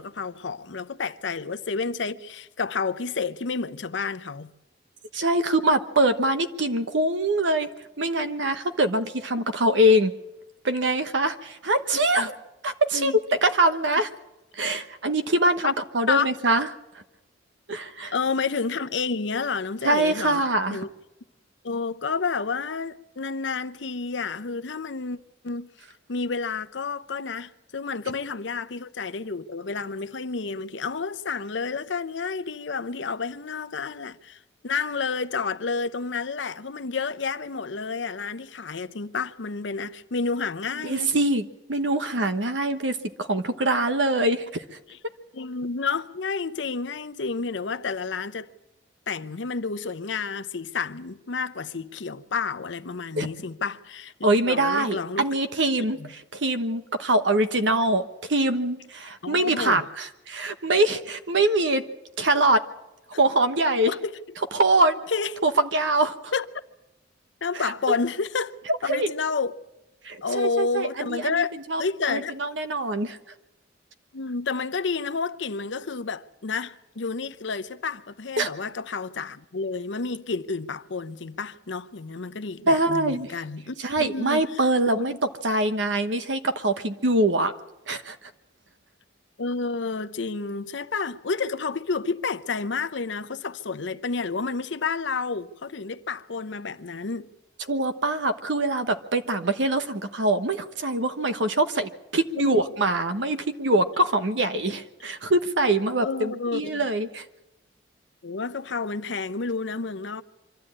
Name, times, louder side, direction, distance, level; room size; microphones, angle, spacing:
voice 1, 0.0-4.5 9.3-9.4 12.2-12.3 12.9-13.2 15.6-15.7 16.1-16.3 18.1-20.9 21.6-25.2 25.4-25.7 26.1-41.1 45.3-48.5 49.1-54.1 54.4-55.3 56.0-56.1 59.2-59.9 60.7-60.8 63.9-64.2 65.1-65.3 66.3-66.4 67.4-68.5 68.8-69.6 70.2-72.4 74.1-85.2 89.4-97.3 102.3-102.6 106.0-106.9 108.2-110.2, left 4 dB, 80° left, 0.7 m, -30 dB
voice 2, 5.1-7.7 8.0-10.1 10.6-12.3 12.6-13.1 13.4-14.1 14.6-16.7 17.7-18.1 19.8-20.8 40.8-44.6 53.2-53.3 54.2-61.8 62.2-62.6 63.2-63.9 64.5-64.9 65.4-66.3 68.9-69.1 70.0-73.2 78.4-78.5 82.7-83.3 83.8-85.1 85.4-87.5 87.9-88.2 97.7-107.2, right 1 dB, 80° right, 1.1 m, -24 dB
24.5 x 13.0 x 8.7 m
head